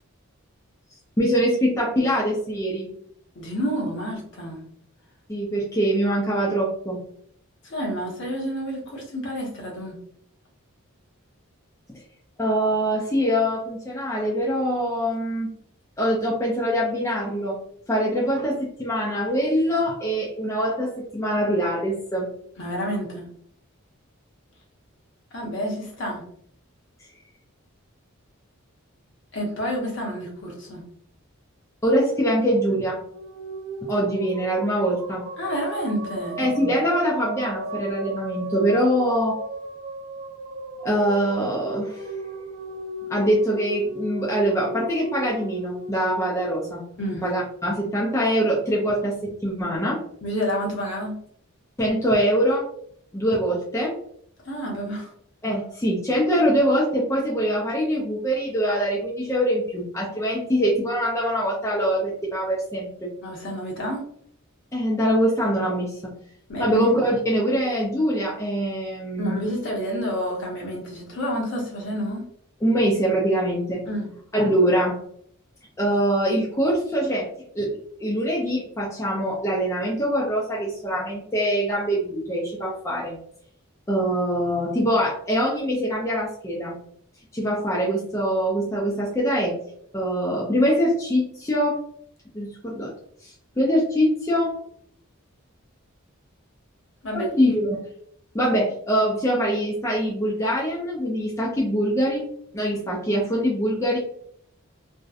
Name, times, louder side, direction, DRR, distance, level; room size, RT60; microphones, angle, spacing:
voice 1, 1.2-2.9 5.3-7.0 12.4-15.5 16.0-17.6 17.9-22.3 31.8-33.0 33.8-35.3 36.4-39.4 40.8-42.1 43.1-46.8 47.2-50.0 51.8-52.7 53.1-53.9 55.4-63.1 64.7-66.1 66.6-69.4 72.6-73.8 74.3-75.0 75.8-77.3 77.5-83.2 83.9-86.8 87.3-89.6 89.9-91.8 92.3-92.9 93.2-94.6 97.1-97.8 98.3-102.2 102.5-104.0, equal, 15° left, -4 dB, 0.4 m, -23 dB
voice 2, 3.3-4.7 7.6-10.1 22.6-23.3 25.3-26.3 29.3-30.9 35.4-36.4 47.0-47.3 50.2-51.2 54.4-55.1 63.2-64.1 66.5-66.9 69.2-72.3 73.8-74.1 97.0-97.3, equal, 55° left, -1 dB, 0.8 m, -29 dB
sound 1, 33.0-47.5, right 2 dB, 80° right, 0.3 m, -35 dB
2.6 x 2.1 x 2.3 m, 0.65 s
head